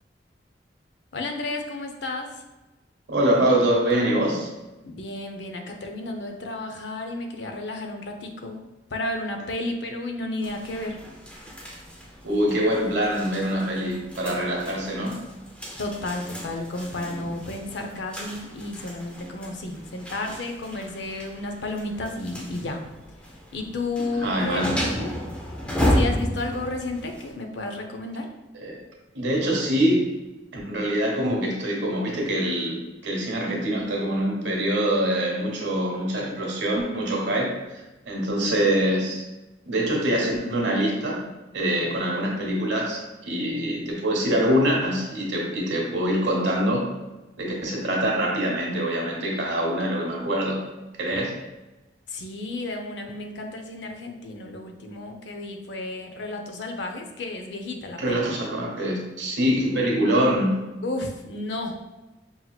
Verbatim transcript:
Hola Andrés, ¿cómo estás? Hola Pablo, ¿todo bien y vos? Bien, bien, acá terminando de trabajar y me quería relajar un ratico para ver una peli, pero uy, no, ni idea qué ver. Uy, qué buen plan ver una peli para relajarse, ¿no? Total, total, como para no pensar casi y solamente como sí, sentarse, comerse unas palomitas y, y ya. ¿Y tú, Ay, bueno. si has visto algo reciente que me puedas recomendar? De hecho, sí, en realidad como que estoy como, viste que el, que el cine argentino está como en un periodo de mucho, mucha explosión, mucho hype. Entonces, de hecho estoy haciendo una lista eh, con algunas películas y te puedo decir algunas y te, y te puedo ir contando de qué se trata rápidamente, obviamente, cada una de lo que me acuerdo. ¿Querés? Sí, de una, a mí me encanta el cine argentino. Lo último que vi fue Relatos Salvajes, que es viejita la peli. Relatos salvajes. Sí, qué peliculón. Uf, no.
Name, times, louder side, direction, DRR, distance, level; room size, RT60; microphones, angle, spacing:
voice 1, 1.1-2.3 4.8-11.0 15.8-22.8 23.5-24.7 25.9-28.3 38.4-38.5 52.1-58.2 60.8-61.8, left 2 dB, 75° left, 4 dB, 0.6 m, -32 dB
voice 2, 3.1-4.5 12.2-15.2 24.2-25.1 28.6-28.8 29.1-30.1 30.7-39.2 39.6-41.2 41.5-46.9 47.4-50.6 51.0-51.3 58.0-60.6, right 1 dB, 85° right, -2 dB, 1.1 m, -24 dB
sound 1, 10.4-27.3, equal, 5° left, 0.6 m, -32 dB
5.6 x 2.8 x 2.3 m, 1.1 s
head